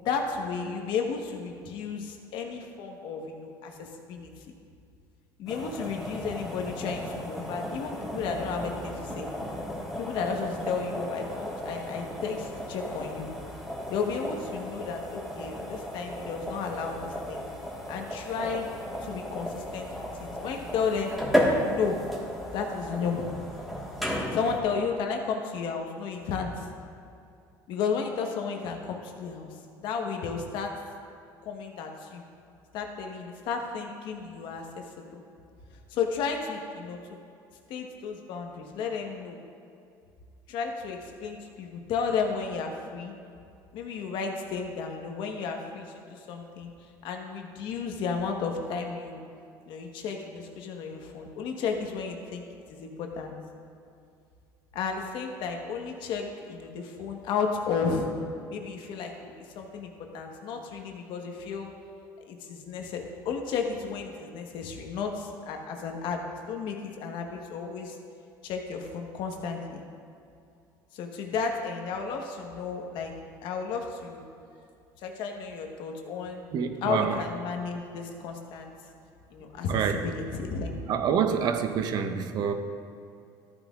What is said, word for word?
That way, you'll be able to reduce any form of, you know, accessibility. You'll be able to reduce anybody trying to go back, even people that don't have anything to say, people that don't just tell you, I, I, I text to check on you. They'll be able to know that, okay, this time there was not allowed this thing, and try to be consistent with it. When you tell them, no, that is no. Someone tell you, can I come to your house? No, you can't. Because when you tell someone you can come to the house, that way they'll start coming at you, start telling you, start thinking you are accessible. So try to, you know, to state those boundaries. Let them know. Try to explain to people. Tell them when you are free. Maybe you write them down, you know, when you are free to do something, and reduce the amount of time you, you know, you check the notifications on your phone. Only check it when you think it is important. And at the same time, only check, you know, the phone out of maybe you feel like it's something important, not really because you feel it is necessary. Only check it when it is necessary, not as an habit. Don't make it an habit to always check your phone constantly. So to that end, I would love to know, like, I would love to, to actually know your thoughts on how wow. we can manage this constant, you know, accessibility. All right. Like, I, I want to ask a question before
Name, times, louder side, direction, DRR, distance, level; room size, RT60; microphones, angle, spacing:
voice 1, 0.0-4.3 5.4-9.3 10.0-13.3 13.9-17.5 17.9-18.7 19.0-19.9 20.2-21.2 21.6-22.0 22.5-23.3 24.3-26.7 27.7-30.7 31.4-32.2 32.7-35.2 35.9-37.0 37.7-39.4 40.5-43.2 43.7-46.7 47.0-49.2 49.7-53.3 54.7-58.1 58.5-59.9 60.1-61.7 62.3-68.0 68.4-69.8 70.9-73.1 73.4-74.3 75.0-76.5 76.8-78.7 79.3-80.8, left 5 dB, 65° left, 2 dB, 1.2 m, -33 dB
morning coffee, 5.5-24.6, equal, ahead, 1.6 m, -34 dB
voice 2, 76.5-77.2 79.7-80.1 80.9-82.5, right 7 dB, 55° right, 7 dB, 0.7 m, -27 dB
14.0 x 9.1 x 2.5 m, 2.5 s
cardioid pair, 115°, 9 cm